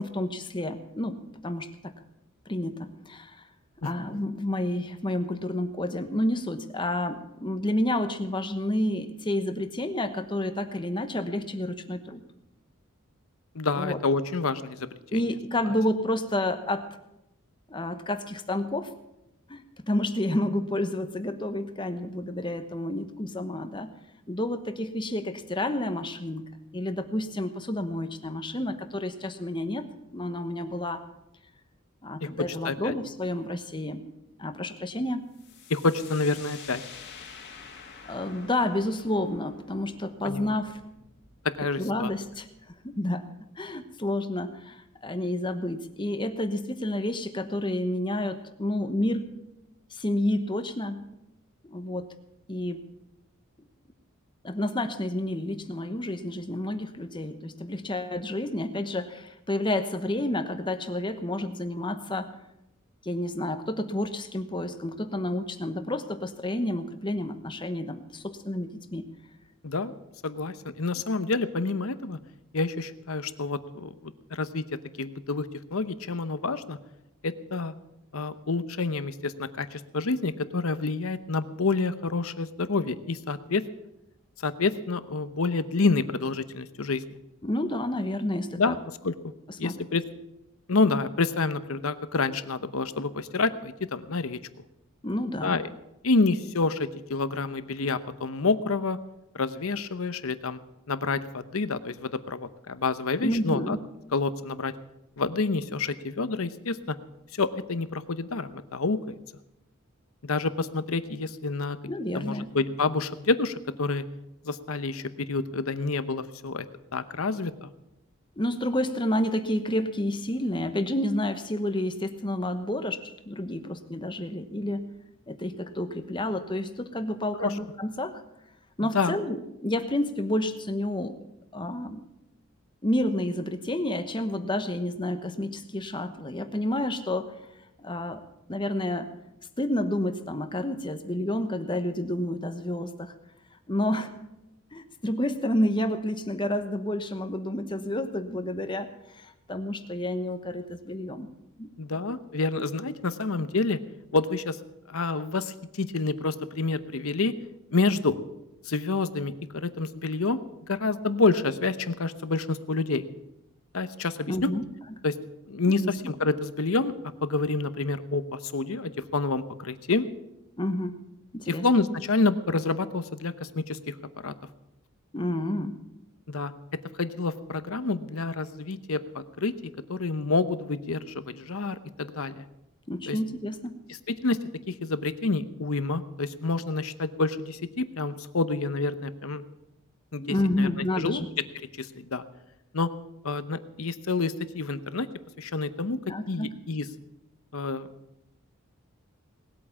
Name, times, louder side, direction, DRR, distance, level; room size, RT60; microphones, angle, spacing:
voice 1, 0.0-1.9 2.5-3.4 3.8-12.2 13.7-14.0 15.1-16.9 17.7-18.9 19.5-23.9 24.3-31.0 32.0-34.0 34.4-35.3 38.1-40.8 41.8-43.3 43.6-49.3 49.9-51.0 51.6-52.1 52.5-52.8 54.4-62.3 63.0-69.1 87.4-88.7 89.5-89.8 95.0-95.5 103.2-103.8 111.9-112.5 118.4-124.8 125.3-128.2 128.8-131.2 131.5-132.0 132.8-137.3 137.8-138.2 138.5-139.1 139.6-143.1 143.7-144.1 144.7-148.9 149.1-151.3 151.6-152.0 164.3-164.7 165.7-165.9 170.6-171.0 171.3-171.8 175.1-175.8 182.9-183.8 190.2-191.3 196.1-196.6, left 1 dB, 20° left, 9 dB, 1.0 m, -30 dB
voice 2, 13.5-15.2 32.2-32.3 32.6-32.9 35.7-36.8 40.2-40.6 41.6-42.1 69.6-69.9 70.2-72.2 72.5-74.6 75.0-76.8 77.2-77.7 78.1-83.6 84.4-87.0 88.6-88.8 89.0-89.3 89.6-90.0 90.7-94.4 95.4-95.7 96.0-99.0 99.3-100.6 100.9-103.8 104.1-104.7 105.2-107.0 107.3-109.2 110.2-111.8 112.1-114.0 114.4-116.7 116.9-117.7 127.4-127.5 128.9-129.1 151.8-153.8 154.1-154.6 154.9-157.3 157.7-158.2 158.6-160.4 160.7-163.0 163.7-164.5 165.0-165.1 165.5-166.9 167.2-170.0 171.5-174.0 174.2-174.3 176.3-176.5 177.0-179.5 179.9-182.4 183.1-183.2 184.2-184.4 184.7-189.4 190.1-191.2 191.5-192.2 192.7-192.9 193.2-195.1 195.4-196.0 196.3-196.8 197.5-197.9, left 3 dB, 80° left, 13 dB, 0.9 m, -28 dB
sound 1, 35.3-42.9, left 6 dB, 50° left, 2.0 m, -48 dB
19.0 x 8.6 x 7.2 m, 0.89 s
head